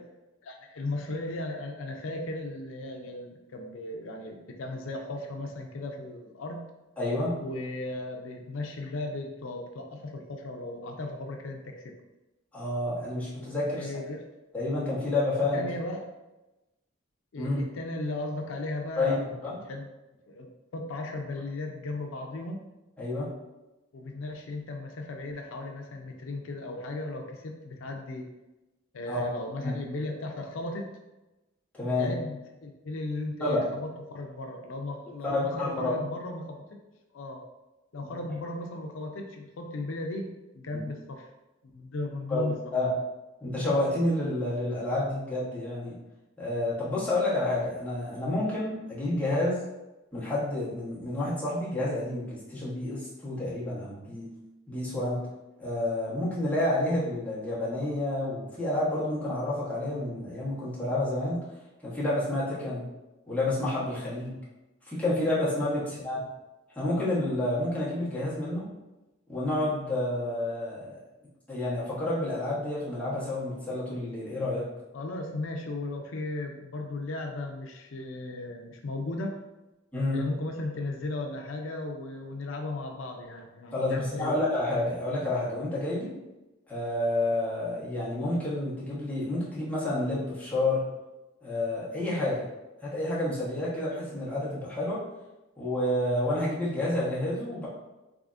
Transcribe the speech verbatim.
المشوية دي انا أنا فاكر اللي هي كان كان بي- يعني بتعمل زي حفرة مثلا كده في الارض، ايوه. وبتمشي بقى بت- بتوقعها في الحفرة، ولو وقعتها في الحفرة كده انت كسبت. اه انا مش متذكر هي دي. صراحة. تقريبا كان في لعبه في فعلا. تانية بقى، امم التانية اللي قصدك عليها بقى، برايم كنت بقى. بتحب تحط عشر بليات جنب بعضيهم، ايوه. وبتمشي انت مسافة بعيدة حوالي مثلا مترين كده او حاجة، ولو كسبت بتعدي. اه آه لو مثلا تمام. البلية بتاعتك خبطت، تمام. بتعد البلي اللي انت ايه طلع. خبطته خرج بره. لو ما لو خرج بره مثلا خرج الفراغ. بره وما خبطتش، اه لو خرج بره مثلا وما خبطتش، بتحط البلية دي جنب الصف، من ضمن من ضمن الصف. لا انت شوقتني لل... للالعاب دي بجد يعني. آه طب بص اقول لك على حاجه، انا انا ممكن اجيب جهاز من حد، من من واحد صاحبي، جهاز قديم بلاي ستيشن بي اس اتنين تقريبا او بي بي اس واحد. آه ممكن نلاقي عليها ال- اليابانيه، وفي العاب برضو ممكن اعرفك عليها من ايام ما كنت بلعبها زمان. كان في لعبه اسمها تيكن، ولعبه اسمها حرب الخليج، في كان في لعبه اسمها بيبسي مان. احنا ممكن ال... ممكن اجيب الجهاز منه ونقعد، آه، يعني افكرك بالالعاب ديت ونلعبها سوا ونتسلى طول الليل، ايه رايك؟ خلاص ماشي. ولو في برضو اللعبة مش آه، مش موجودة، آه، امم ممكن مثلا تنزلها ولا حاجة و- ونلعبها مع بعض، يعني خلاص هتضيع بس انا هقول لك على حاجه، هقول لك على حاجه وانت جاي لي. آه يعني ممكن تجيب لي، ممكن تجيب مثلا لب فشار، آه اي حاجه، هات اي حاجه مسلياك كده بحيث ان القعده تبقى حلوه. و... وانا هجيب الجهاز هجهزه.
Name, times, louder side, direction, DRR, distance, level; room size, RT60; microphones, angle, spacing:
voice 1, 0.4-6.6 7.4-11.9 13.7-14.2 15.5-16.0 17.3-19.4 19.7-19.9 20.3-22.6 23.9-28.3 28.9-30.9 31.8-36.8 37.1-37.4 37.9-41.3 41.7-42.6 65.8-66.0 74.9-79.4 80.1-84.4, left 2 dB, 85° left, 2 dB, 0.5 m, -36 dB
voice 2, 7.0-7.3 12.5-13.9 14.5-15.6 17.4-17.6 19.0-19.6 23.0-23.3 29.1-29.3 29.6-29.7 31.7-32.1 33.4-33.6 35.2-35.9 38.0-38.1 42.3-42.9 43.4-45.9 46.4-49.6 50.1-54.3 54.7-55.2 55.6-61.4 61.8-62.8 63.3-64.3 64.9-66.2 66.7-68.6 69.3-71.0 71.5-74.6 79.9-80.2 83.7-86.1 86.7-90.8 91.4-92.5 92.8-95.0 95.6-97.7, left 1 dB, 5° left, -9 dB, 1.1 m, -29 dB
3.6 x 3.3 x 2.5 m, 1.0 s
head